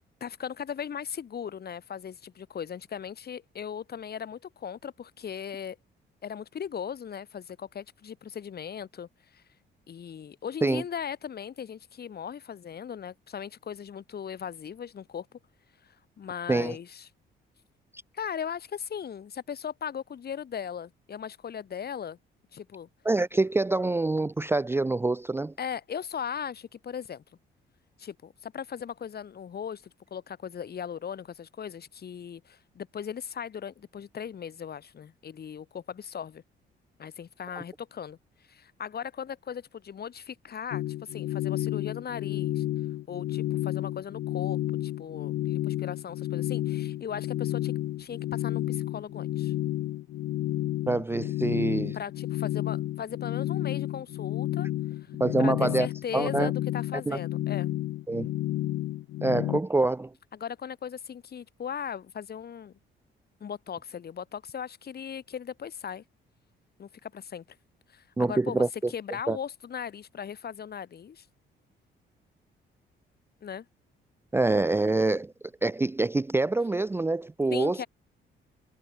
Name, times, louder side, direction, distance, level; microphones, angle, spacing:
voice 1, 0.2-5.8 6.2-9.4 9.9-15.3 16.2-17.1 18.1-22.2 22.5-22.9 25.6-27.2 28.0-29.8 30.1-36.4 37.0-38.2 38.5-42.6 43.1-47.7 48.0-49.5 51.9-54.7 55.0-55.1 55.4-57.7 60.3-62.7 63.4-66.0 66.8-67.4 67.9-71.2 73.4-73.6 77.5-77.9, left 8 dB, 55° left, 4.4 m, -38 dB
voice 2, 23.0-25.5 50.9-52.0 55.2-55.9 56.1-56.5 57.1-57.2 58.1-58.3 59.2-60.1 68.2-68.9 69.3-69.4 74.3-75.3 75.6-77.8, right 2 dB, 10° right, 0.5 m, -26 dB
sound 1, 40.7-59.6, left 14 dB, 80° left, 1.5 m, -31 dB
cardioid pair, 90°, 20 cm